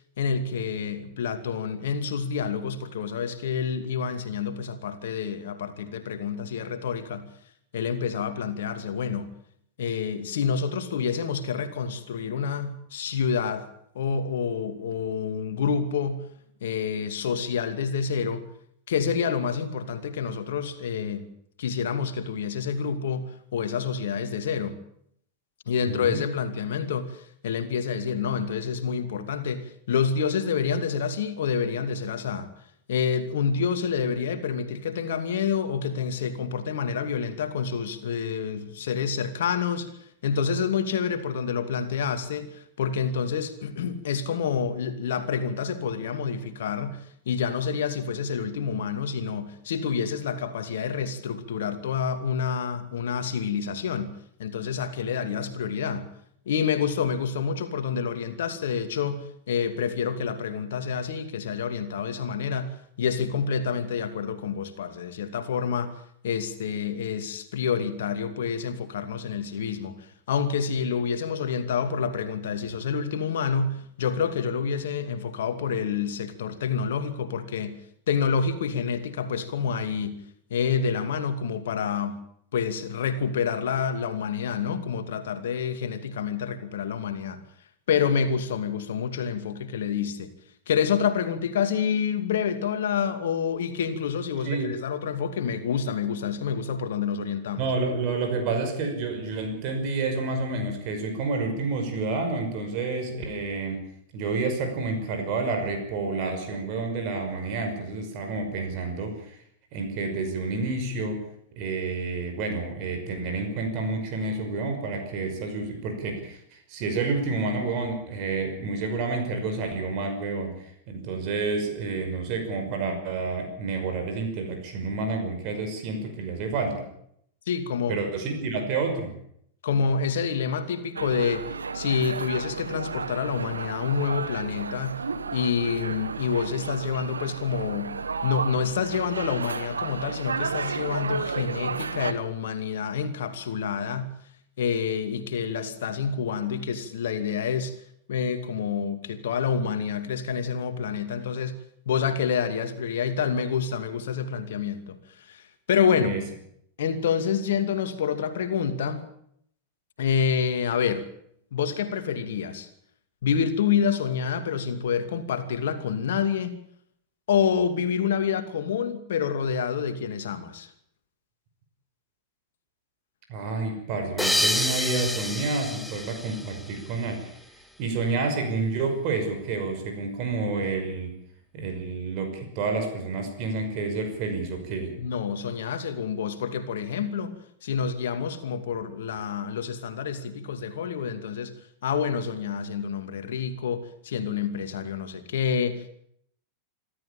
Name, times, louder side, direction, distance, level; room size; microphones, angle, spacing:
voice 1, 0.2-7.3 7.7-9.3 9.8-13.6 13.9-16.3 16.6-18.5 18.9-21.3 21.6-24.8 25.7-32.5 32.9-39.9 40.2-54.1 54.4-56.1 56.5-62.7 63.0-65.9 66.2-77.8 78.1-80.2 80.5-82.2 82.5-87.4 87.9-90.3 90.7-97.7 127.5-128.0 129.6-131.5 131.7-135.1 135.3-137.9 138.2-144.1 144.6-147.8 148.1-151.6 151.9-156.3 156.8-159.1 160.0-161.0 161.5-162.7 163.2-166.6 167.3-170.7 185.0-187.3 187.6-191.5 191.8-195.9, left 6 dB, 60° left, 2.5 m, -28 dB
voice 2, 25.8-26.2 94.4-94.7 97.6-103.8 104.1-109.4 109.7-111.2 111.6-126.9 127.9-129.1 156.0-156.2 173.3-177.4 177.8-181.2 181.5-184.9, right 3 dB, 45° right, 5.7 m, -29 dB
sound 1, 131.0-142.1, right 5 dB, 75° right, 1.2 m, -32 dB
sound 2, 174.2-177.3, left 1 dB, 5° left, 1.1 m, -28 dB
26.5 x 13.0 x 8.8 m
figure-of-eight pair, 90°, 0 cm